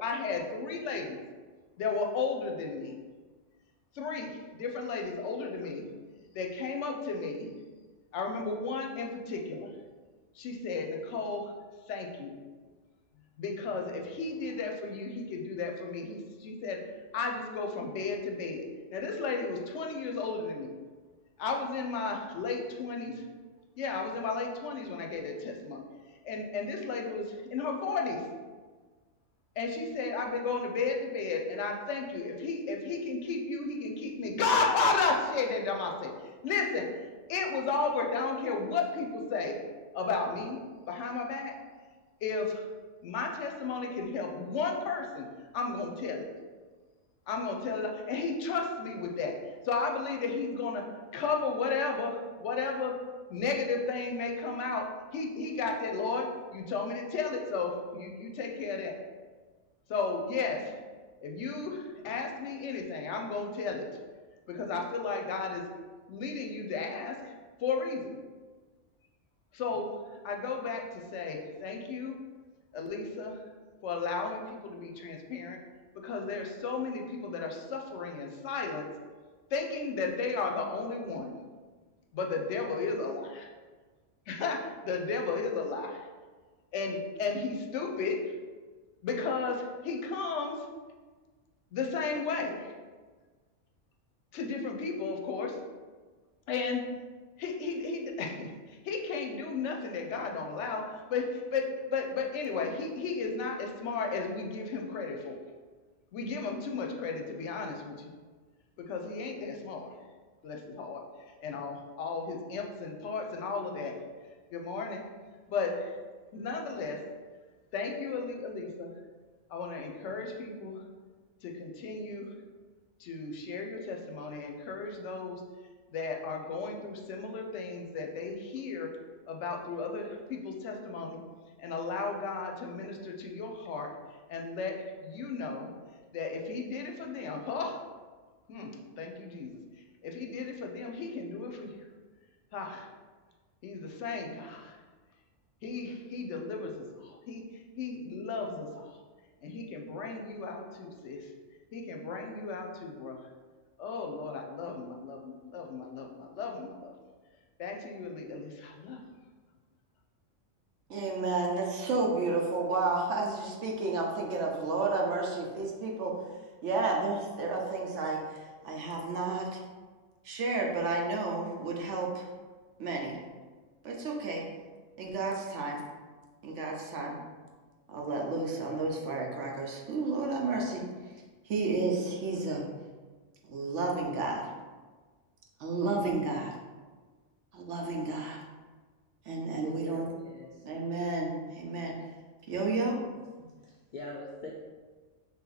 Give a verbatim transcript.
I had three ladies that were older than me, three different ladies older than me that came up to me. I remember one in particular. She said, Nicole, thank you. Because if he did that for you, he could do that for me. He, she said, I just go from bed to bed. Now, this lady was twenty years older than me. I was in my late twenties. Yeah, I was in my late twenties when I gave that testimony. And, and this lady was in her forties. And she said, I've been going to bed to bed, and I thank you. If he if he can keep you, he can keep me. God, Father, said that. Listen, it was all worth. I don't care what people say about me behind my back. If my testimony can help one person, I'm going to tell it. I'm going to tell it. And he trusts me with that. So I believe that he's going to cover whatever, whatever negative thing may come out. He, he got that, Lord. You told me to tell it, so you, you take care of that. So, yes, if you ask me anything, I'm going to tell it. Because I feel like God is leading you to ask for a reason. So I go back to say thank you, Elisa, for allowing people to be transparent, because there are so many people that are suffering in silence, thinking that they are the only one. But the devil is a lie. The devil is a lie. And, and he's stupid because he comes the same way to different people, of course. And he, he, he He can't do nothing that God don't allow. But but but but anyway, he, he is not as smart as we give him credit for. We give him too much credit, to be honest with you, because he ain't that smart. Bless his heart. And all, all his imps and parts and all of that. Good morning. But nonetheless, thank you, Elisa. I want to encourage people to continue to share your testimony, encourage those that are going through similar things that they hear about through other people's testimony, and allow God to minister to your heart and let you know that if he did it for them, oh, hmm, thank you, Jesus. If he did it for them, he can do it for you. Ah, he's the same God. He, he delivers us all. He, he loves us all. And he can bring you out too, sis. He can bring you out too, brother. Oh, Lord, I love him, I love him, I love him, I love him, I love him, I love him. Back to you, Elisa, I love him. Amen. That's so beautiful. Wow. As you're speaking, I'm thinking of, Lord have mercy. These people, yeah, there are things I, I have not shared, but I know would help many. But it's okay. In God's time, in God's time, I'll let loose on those firecrackers. Ooh, Lord have mercy. He is, he's a loving God, a loving God, a loving God, and and we don't, yes. Amen, amen. Yo-Yo? Yeah, I was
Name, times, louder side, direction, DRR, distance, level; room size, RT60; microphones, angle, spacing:
voice 1, 0.0-1.2 1.8-3.0 3.9-5.8 6.3-7.5 8.1-9.7 10.3-11.5 11.9-12.4 13.4-16.8 17.1-20.7 21.4-23.2 23.8-25.8 26.2-28.2 29.6-36.9 37.3-39.6 39.9-40.6 40.9-41.5 42.2-42.6 43.0-45.3 45.5-46.3 47.3-49.4 49.6-50.8 51.1-52.9 53.3-54.9 55.1-58.9 59.9-60.8 61.2-63.9 64.5-65.6 66.1-67.3 67.6-68.1 69.5-72.2 72.7-73.4 73.8-75.6 76.0-78.8 79.5-81.3 82.1-83.5 84.3-86.1 86.7-88.3 89.0-90.6 91.7-92.7 94.3-95.6 96.5-96.8 97.4-105.4 106.1-108.1 108.8-109.9 110.4-111.0 111.4-113.9 114.5-115.0 115.5-116.0 116.3-117.0 117.7-118.9 119.5-120.8 121.4-122.3 123.0-125.4 125.9-128.9 129.3-131.2 131.6-133.9 134.3-135.7 136.1-137.8 138.5-138.7 139.0-139.5 140.0-141.7 142.5-142.9 143.6-144.8 145.6-147.4 147.8-149.0 149.4-151.3 151.7-153.2 153.8-156.9 157.6-159.0, left 4 dB, 70° left, 2 dB, 0.8 m, -34 dB
voice 2, 160.9-166.1 166.6-169.6 170.2-172.3 172.8-173.2 173.8-174.4 175.0-175.8 176.4-177.2 177.9-180.8 181.4-182.6 183.5-184.5 185.6-186.5 187.5-188.4 189.3-190.1 190.6-191.9 192.5-193.0, right 3 dB, 70° right, 0 dB, 0.9 m, -31 dB
voice 3, 189.6-190.6 192.6-192.7 193.6-194.5, left 2 dB, 90° left, -2 dB, 0.4 m, -43 dB
3.4 x 2.9 x 3.8 m, 1.4 s
omnidirectional pair, 1.4 m